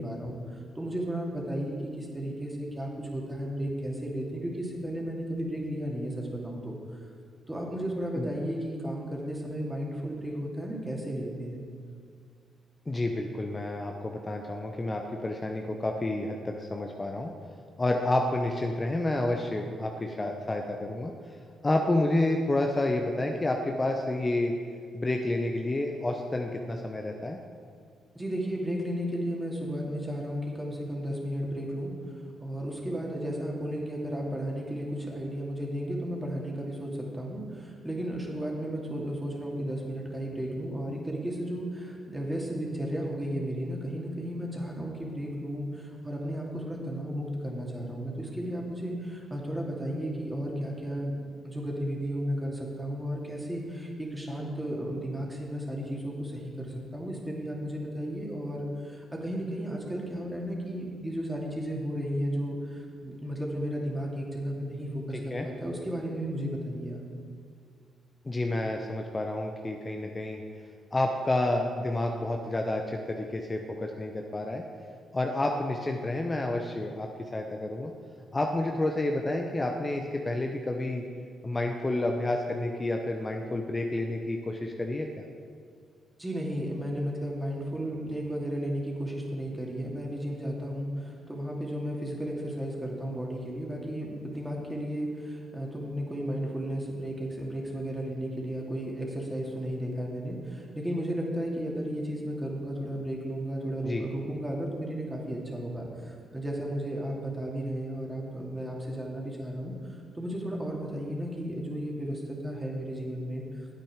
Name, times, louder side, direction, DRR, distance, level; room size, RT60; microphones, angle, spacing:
voice 1, 0.0-7.0 7.5-11.6 28.1-31.9 32.4-51.2 51.4-67.0 86.2-109.7 110.1-113.4, equal, 10° right, -2 dB, 2.7 m, -34 dB
voice 2, 12.9-17.3 17.8-21.1 21.6-24.5 24.9-27.4 65.3-65.5 68.2-70.4 70.9-74.6 75.1-77.9 78.3-81.0 81.4-85.2 103.8-104.0, left 2 dB, 25° left, 2 dB, 0.9 m, -29 dB
10.5 x 8.7 x 5.0 m, 2.2 s
hypercardioid pair, 40°, 0 cm